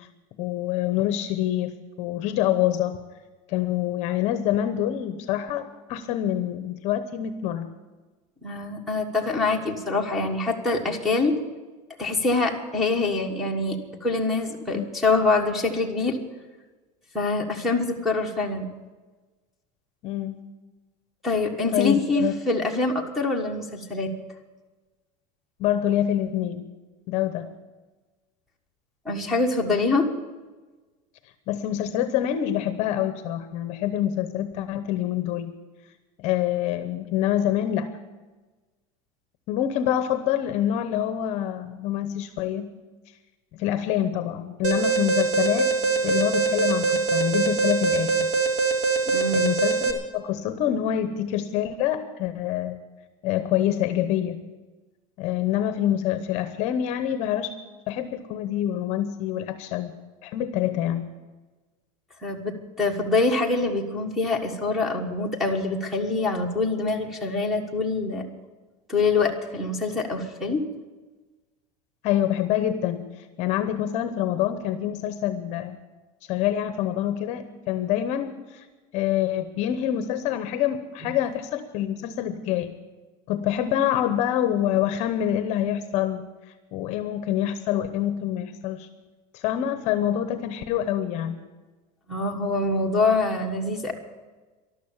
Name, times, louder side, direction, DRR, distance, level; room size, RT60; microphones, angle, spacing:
voice 1, 0.4-3.0 3.5-7.7 14.7-14.9 20.0-20.4 21.7-22.3 25.6-26.6 27.1-27.5 31.5-35.5 36.2-37.9 39.5-42.7 43.5-45.7 46.0-48.3 49.3-52.8 53.2-54.4 55.2-57.5 57.9-59.9 60.2-61.1 72.0-73.0 73.4-75.8 76.3-78.7 78.9-82.8 83.3-88.9 89.3-91.4, left 11 dB, 40° left, 10 dB, 0.8 m, -26 dB
voice 2, 8.4-11.4 12.0-16.2 17.1-18.7 21.2-24.1 29.0-30.1 49.1-49.5 62.2-68.2 68.9-70.6 92.1-93.9, left 3 dB, ahead, -3 dB, 1.4 m, -25 dB
Alarm, 44.6-49.9, right 4 dB, 60° right, 2.2 m, -23 dB
13.5 x 12.0 x 7.2 m, 1.2 s
cardioid pair, 175°, 18 cm